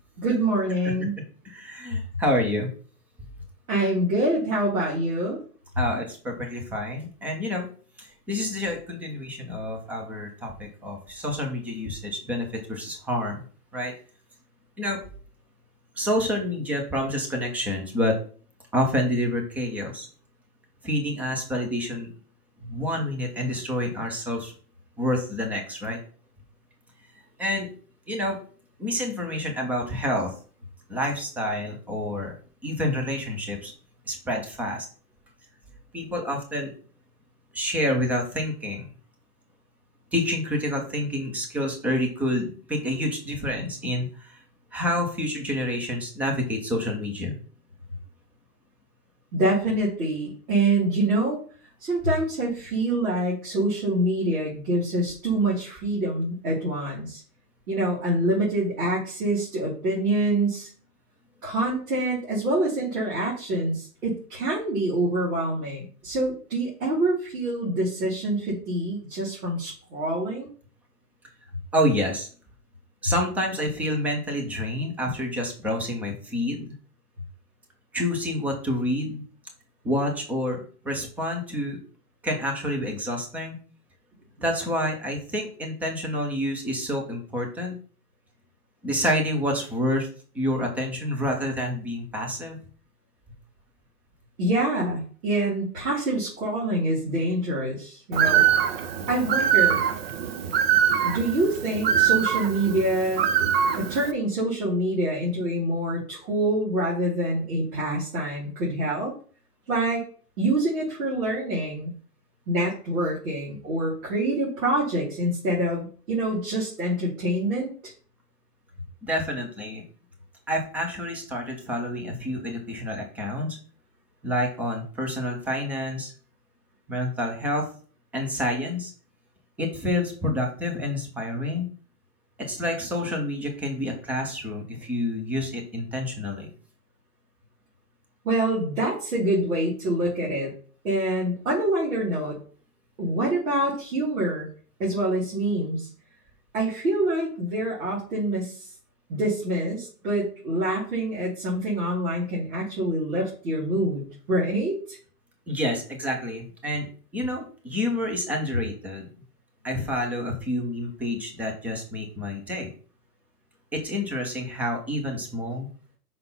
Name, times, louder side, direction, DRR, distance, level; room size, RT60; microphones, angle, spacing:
voice 1, 0.2-1.2 3.7-5.4 49.3-51.4 51.8-57.2 57.7-60.7 61.4-70.5 94.4-98.4 99.1-99.8 101.0-103.3 103.8-109.1 109.7-110.0 110.4-111.9 112.5-117.9 138.2-140.5 140.8-142.4 143.0-144.5 144.8-145.9 146.5-148.7 149.1-155.0, right 1 dB, 60° right, -5 dB, 3.3 m, -26 dB
voice 2, 1.4-2.7 5.8-7.7 8.0-13.4 13.7-13.9 14.8-15.0 16.0-18.2 18.7-20.1 20.8-22.1 22.6-24.5 25.0-26.0 27.4-27.7 28.1-28.4 28.8-30.3 30.9-32.3 32.6-33.7 34.1-34.9 35.9-36.7 37.5-38.9 40.1-44.4 44.7-47.4 71.7-72.3 73.0-76.7 77.9-79.2 79.8-81.8 82.2-83.5 84.4-87.7 88.8-90.1 90.3-92.6 119.0-119.8 120.5-123.6 124.2-126.1 126.9-127.6 128.1-128.9 129.6-131.7 132.4-136.5 155.5-156.9 157.1-159.1 159.6-162.7 163.7-165.7, left 1 dB, 5° right, 2 dB, 0.7 m, -28 dB
Bird, 98.1-104.1, right 9 dB, 40° right, 0.7 m, -23 dB
5.7 x 3.8 x 5.6 m, 0.43 s
hypercardioid pair, 135°, 48 cm